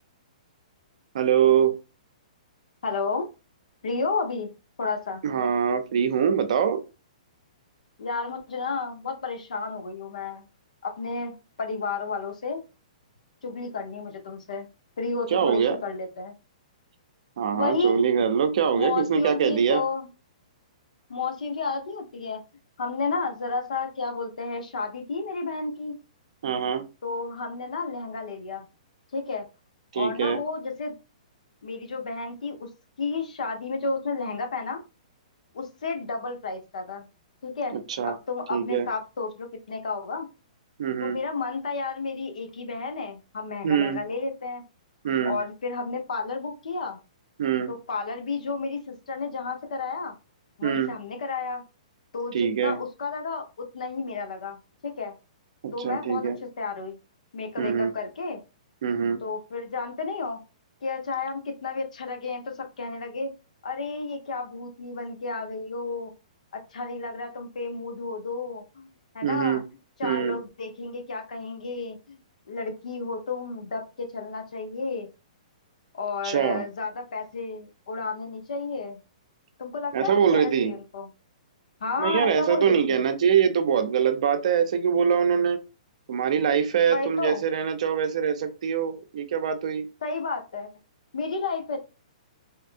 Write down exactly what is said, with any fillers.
Hello. Hello. Free हो अभी थोड़ा सा? हाँ, फ्री हूँ, बताओ। यार मुझे ना बहुत परेशान हो गई हूँ मैं अपने परिवार वालों से। चुगली करनी है मुझे तुमसे। फ्री हो क्या तो हो थोड़ी गया? सी कर लेते हैं। हाँ हाँ, वही चुगली कर लो। क्या हो गया? किसने क्या मौसियों कह की दिया? जो मौसियों की आदत नहीं होती है। हमने ना जरा सा क्या बोलते हैं, शादी थी मेरी बहन की। हाँ हाँ। तो हमने ना लहंगा ले लिया। ठीक है। और ठीक ना है। वो जैसे मेरी जो बहन थी उसकी शादी में जो उसने लहंगा पहना उससे डबल प्राइस का था। ठीक है। अच्छा। अब तुम ठीक अपने है। हिसाब सोच लो कितने का होगा। हम्म तो हम्म। मेरा मन था यार, मेरी एक ही बहन है, हम महंगा हम्म महंगा ले लेते हैं। हम्म और फिर हमने पार्लर बुक किया। हम्म तो पार्लर भी जो मेरी सिस्टर ने जहां से कराया वहीं से हम्म। हमने कराया। तो ठीक है। जितना उसका लगा उतना ही मेरा लगा। ठीक है। तो अच्छा, मैं ठीक बहुत है। अच्छे से तैयार हुई, मेकअप वेकअप हम्म करके। हम्म हम्म। तो फिर जानते नहीं हो कि चाहे हम कितना भी अच्छा लगे हैं तो सब कहने लगे, अरे ये क्या भूतनी बन के आ गई हो, अच्छा नहीं लग रहा तुम पे, मुंह धो दो, है ना, हम्म हम्म चार हम्म। लोग देखेंगे क्या कहेंगे, लड़की हो तुम दब के चलना चाहिए, और अच्छा, अ, ज्यादा पैसे उड़ाने नहीं चाहिए। तुमको लगता ऐसा है बोल कि रही थी? ऐसे ही उनको? नहीं हाँ यार, ऐसा ऐसा बोल तो रही नहीं थी। कहना चाहिए, ये तो बहुत गलत बात है। ऐसे क्यों बोला उन्होंने? तुम्हारी लाइफ है, वही तुम तो। जैसे रहना चाहो वैसे रह सकती हो। ये क्या बात हुई? सही बात है, मेरी लाइफ है,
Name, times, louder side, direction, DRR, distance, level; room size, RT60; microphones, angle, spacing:
voice 1, 1.1-1.7 5.2-6.8 15.3-15.8 17.4-19.8 26.4-26.8 29.9-30.4 37.7-38.2 38.5-38.9 40.8-41.2 43.6-44.0 45.0-45.4 47.4-47.7 50.6-50.9 52.3-52.8 55.6-56.4 57.6-57.9 58.8-59.2 69.2-69.6 70.0-70.4 76.2-76.6 79.9-80.7 82.0-85.6 86.1-89.9, right 7 dB, 60° right, 8 dB, 0.6 m, -23 dB
voice 2, 2.8-3.3 3.8-4.5 4.8-5.2 8.0-10.4 10.8-12.6 13.4-14.7 15.0-16.3 17.5-18.0 18.7-20.1 21.1-22.4 22.8-26.0 27.0-28.6 29.1-29.5 29.9-30.9 31.6-32.7 33.0-34.8 35.5-37.1 37.4-37.8 38.0-40.3 41.0-44.6 45.2-47.0 47.7-50.1 50.6-51.6 52.1-55.1 55.7-57.0 57.3-58.4 59.2-60.4 60.8-63.3 63.6-66.1 66.5-69.6 70.0-72.2 72.5-75.1 75.9-79.0 79.6-81.1 81.8-83.0 86.9-87.4 90.0-90.7 91.1-91.8, left 4 dB, 80° left, 5 dB, 1.0 m, -32 dB
3.5 x 2.3 x 2.5 m, 0.29 s
hypercardioid pair, 160°, 4 cm